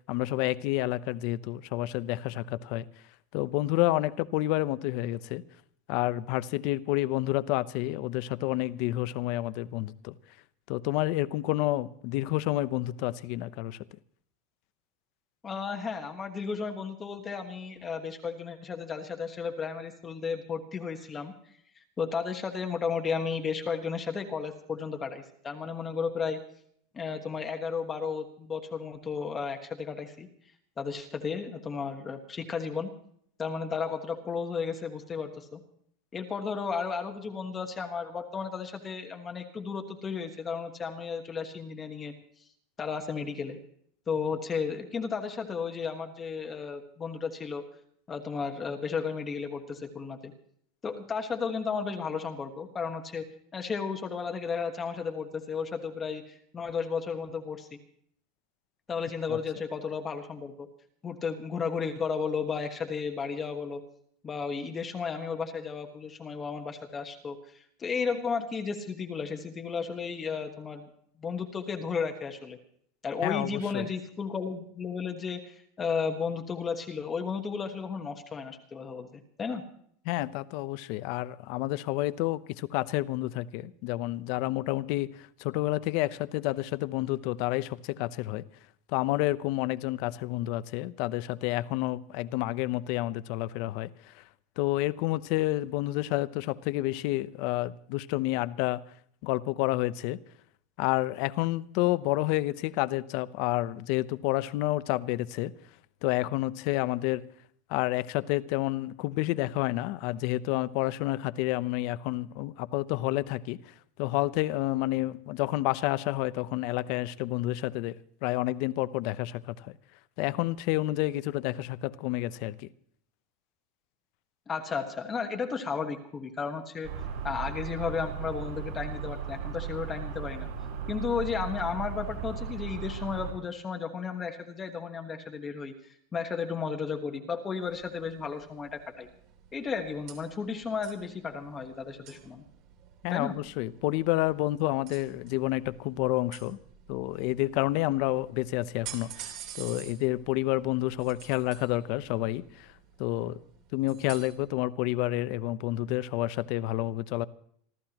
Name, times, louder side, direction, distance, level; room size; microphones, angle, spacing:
voice 1, 0.1-2.8 3.3-5.4 5.9-10.1 10.7-13.8 59.3-59.4 73.2-73.9 80.1-88.4 88.9-93.9 94.6-98.8 99.2-100.2 100.8-105.5 106.0-107.2 107.7-113.6 114.0-119.7 120.2-122.7 143.0-146.6 146.9-152.7 153.0-153.4 153.7-157.3, left 17 dB, 45° left, 0.7 m, -29 dB
voice 2, 15.4-21.3 22.0-26.4 26.9-30.3 30.8-32.9 33.4-35.6 36.1-42.1 42.8-43.6 44.1-47.6 48.1-50.3 50.8-53.2 53.5-57.8 58.9-60.7 61.0-63.8 64.2-67.4 67.8-70.9 71.2-72.6 73.0-79.6 124.5-126.9 127.2-130.5 130.9-135.7 136.1-139.1 139.5-142.4 143.1-143.4, left 5 dB, 15° left, 1.3 m, -33 dB
sound 1, 126.8-133.3, right 6 dB, 70° right, 5.4 m, -36 dB
sound 2, 137.6-154.6, right 9 dB, 45° right, 3.0 m, -50 dB
27.5 x 14.0 x 3.0 m
supercardioid pair, 175°, 0 cm